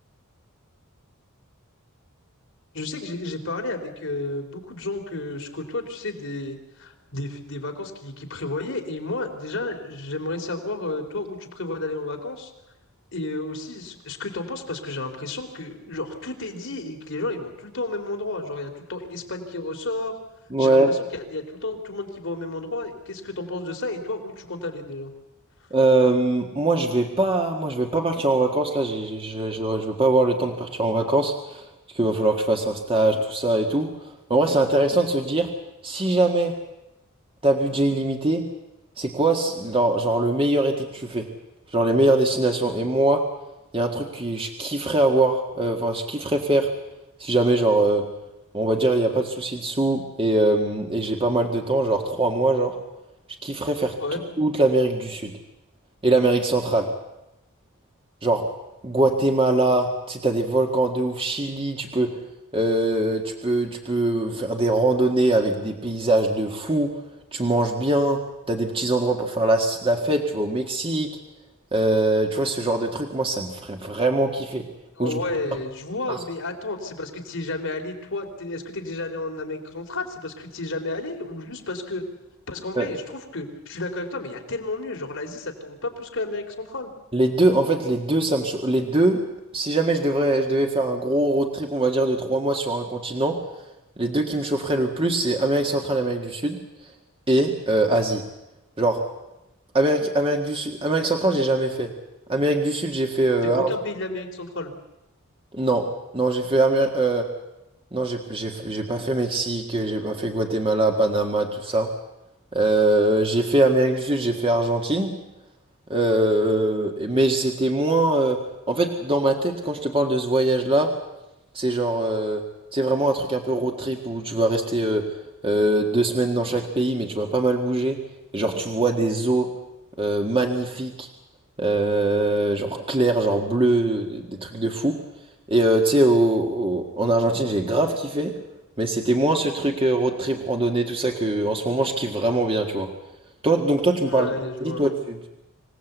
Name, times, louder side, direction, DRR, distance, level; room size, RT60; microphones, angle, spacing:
voice 1, 2.7-12.5 13.1-20.2 20.6-25.1 54.0-54.2 74.9-82.0 82.5-86.9 103.4-104.7 144.0-144.9, left 2 dB, 65° left, 3 dB, 3.6 m, -32 dB
voice 2, 20.5-20.9 25.7-31.6 31.9-33.9 34.3-35.5 35.8-36.5 37.4-38.4 39.0-41.3 41.7-43.2 43.7-46.7 47.2-48.0 48.5-52.8 53.4-53.9 54.4-55.3 56.0-56.9 58.2-58.4 58.8-62.2 62.5-66.9 67.3-68.2 68.5-71.1 71.7-74.6 75.0-75.2 76.1-76.2 82.8-82.9 87.1-89.2 89.5-93.4 94.0-96.6 97.3-98.2 98.8-99.0 99.7-101.9 102.3-103.7 105.5-105.9 106.1-107.3 107.9-111.9 112.5-115.1 115.9-118.4 118.7-120.9 121.5-122.4 122.7-125.0 125.4-128.0 128.3-129.5 130.0-131.1 131.6-135.0 135.5-138.3 138.8-142.9 143.4-144.3 144.6-145.2, right 2 dB, 25° right, 3 dB, 1.8 m, -22 dB
25.5 x 17.5 x 8.2 m, 0.94 s
head